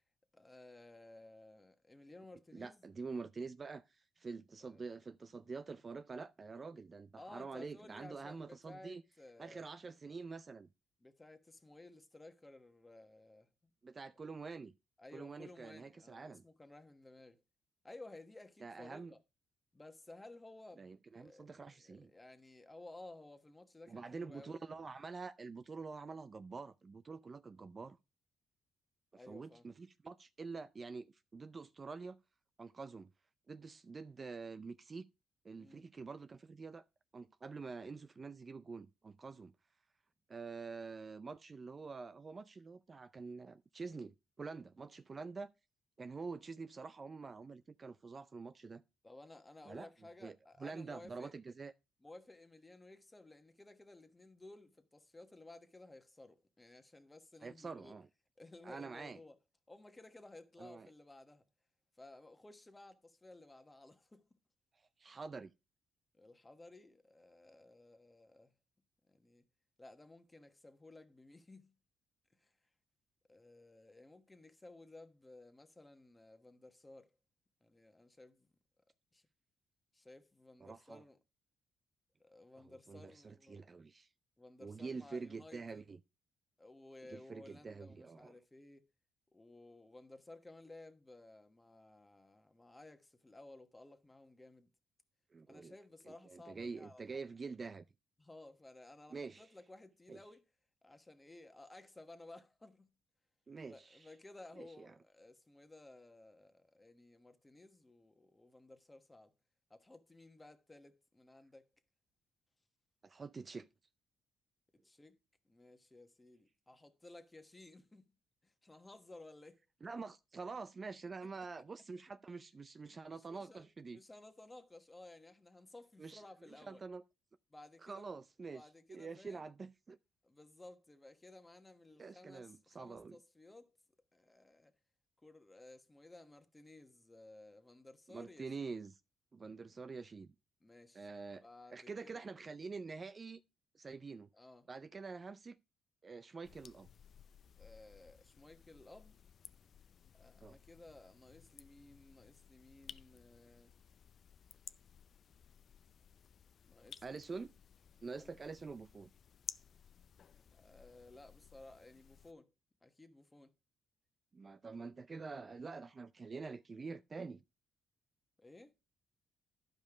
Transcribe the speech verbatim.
آه... ايميليانو لا، مارتينيز. ديمو مارتينيز بقى في التصدي في التصديات الفارقة، لا يا راجل، ده انت اه حرام انت عليك، ده هتقول لي عنده اهم عشان تصدي بتاعت آخر عشر آه، سنين مثلا. بتاعت اسمه ايه الاسترايكر آه، بتاعت كولومواني. ايوه كولومواني كولو في نهائي مواني، كأس انا العالم. اسمه كان رايح من دماغي. ايوه هي دي ده اكيد أهم. فارقة. بس هل ده هو يمكن أهم تصدي آخر عشر آه، سنين. يعني هو اه هو في الماتش ده كان وبعدين حلو البطولة قوي. اللي هو عملها البطولة اللي هو عملها جبارة، البطولة كلها كانت جبارة. ما ايوه فوتش، ما فاهم. فيش ماتش الا يعني ضد استراليا انقذهم، ضد الس- ضد المكسيك الفريق اللي برضه اللي كان فاكر فيها ده أنق- قبل ما انزو فرنانديز يجيب الجون انقذهم. آه ماتش اللي هو هو ماتش اللي هو بتاع كان تشيزني بولندا، ماتش بولندا كان هو وتشيزني بصراحة، هم هم الاثنين كانوا فظاع في الماتش ده. طب انا انا اقول فلا لك حاجه، انا هولندا ضربات موافق. الجزاء. موافق ايميليانو يكسب، لان كده كده الاتنين دول في التصفيات اللي بعد كده هيخسروا، يعني عشان بس ننهي هيخسروا ال- اه. انا معاك. الموضوع. هما كده كده انا هيطلعوا في معاك. اللي بعدها. فخش بقى على التصفيه اللي بعدها على طول. حضري. الحضري آه يعني. لا ده ممكن اكسبه لك بمين؟ آه يعني ممكن نكسبه ده بمثلا فاندرسار. يعني انا شايف شايف صراحة فاندرسار. هو فاندرسار فاندر سار تقيل قوي. وجه فاندرسار مع الفرج اليونايتد الذهبي. جه و- الفرج وهولندا الذهبي ومش اه. عارف ايه. وفاندرسار كمان لعب آه، مع مع اياكس في الاول وتألق معاهم جامد. أنا انا بقول شايف لك انت بصراحة انت صعبة دي جاي انت على جاي في الحضري جيل شوية. ذهبي. اه فانا انا أنا حطيت لك ماشي. واحد تقيل قوي. ماشي. عشان ايه آه، اكسب انا بقى. ف- ماشي. فكده ماشي يا هو عم. اسمه ايه ده يعني مارتينيز و- وفاندرسار صعب. هتحط مين بقى التالت من عندك؟ هتحط تشيك. تشيك ماشي يا سيدي، هحط لك ياشين. احنا هنهزر ولا ايه؟ لا ما خلاص ماشي، لا ما بص، مش حتى مش مش مش مش مش هنتناقش في دي. مش هنتناقش اه يعني احنا هنصفي مش بسرعة في مش الاول. هنتناقش. بعد كده خلاص بعد ماشي كده ياشين فاهم. عدى. بالظبط يبقى كده معانا من مفيهاش كلام، الخمس صعب خمس قوي. تصفيات آه كور آه اسمه ايه ده مارتينيز آه فاندرسار ياشين. مارتينيز فاندر سار ياشين. ماشي آه بعد كده كده كده. احنا مخليين النهائي سايبينه. اه بعد كده انا همسك آه شمايكل الاب. آه، شمايكل الاب. آه انا اه. كده ناقص لي مين ناقص لي مين آه ناقص لي اليسون. مين. ناقص لك اليسون وبوفون. آه لا بصراحة يعني بوفون. اكيد بوفون. ما طب ما انت كده، لا ده احنا خلينا للكبير تاني. ايه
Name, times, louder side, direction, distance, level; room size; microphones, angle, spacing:
voice 1, 0.3-2.8 4.6-4.8 7.1-9.7 11.0-13.7 15.0-17.4 17.8-19.2 19.7-24.6 29.2-29.7 35.5-35.9 49.0-51.3 52.0-58.0 58.4-59.4 59.7-61.4 62.0-64.2 65.1-65.2 66.1-68.5 69.1-69.4 69.8-71.7 72.4-72.5 73.3-77.1 77.6-78.5 79.1-79.2 79.9-81.2 82.2-83.7 84.4-85.9 86.6-88.9 89.3-94.7 95.5-97.2 98.2-100.4 100.8-102.9 103.7-109.3 109.7-111.7 114.8-115.2 115.4-118.1 118.4-119.6 122.9-123.7 123.9-126.8 127.5-128.1 128.5-129.5 130.2-133.7 134.1-134.7 135.2-138.7 140.6-141.1 141.4-142.2 144.3-144.7 147.6-149.2 150.1-153.7 156.6-157.0 158.2-158.4 160.5-162.5 162.8-163.5 168.4-168.7, left 2 dB, 15° left, 1.3 m, -57 dB
voice 2, 2.5-9.0 9.4-10.7 13.8-14.7 15.1-16.4 18.6-19.1 20.8-22.1 23.9-28.0 29.3-32.2 32.6-33.1 33.5-35.1 35.4-36.9 37.1-39.5 40.3-45.5 46.0-48.8 49.7-49.9 50.2-50.3 50.6-51.7 57.4-58.1 58.6-59.2 60.6-60.9 65.0-65.5 80.6-81.0 82.6-84.1 84.6-86.0 87.1-88.4 95.3-95.7 96.1-97.8 99.1-99.5 100.1-100.2 103.5-104.1 104.6-104.9 113.0-113.7 119.8-124.0 126.0-127.0 127.8-128.6 128.9-130.0 132.0-133.2 138.1-139.0 139.3-140.3 140.9-141.4 141.7-143.4 143.7-144.3 144.7-145.6 146.0-146.9 150.4-150.6 157.0-157.5 158.0-159.1 164.3-167.4, right 4 dB, 35° right, 0.4 m, -47 dB
sound 1, 146.4-162.3, left 7 dB, 55° left, 0.4 m, -56 dB
11.5 x 5.3 x 4.9 m
cardioid pair, 90°, 0 cm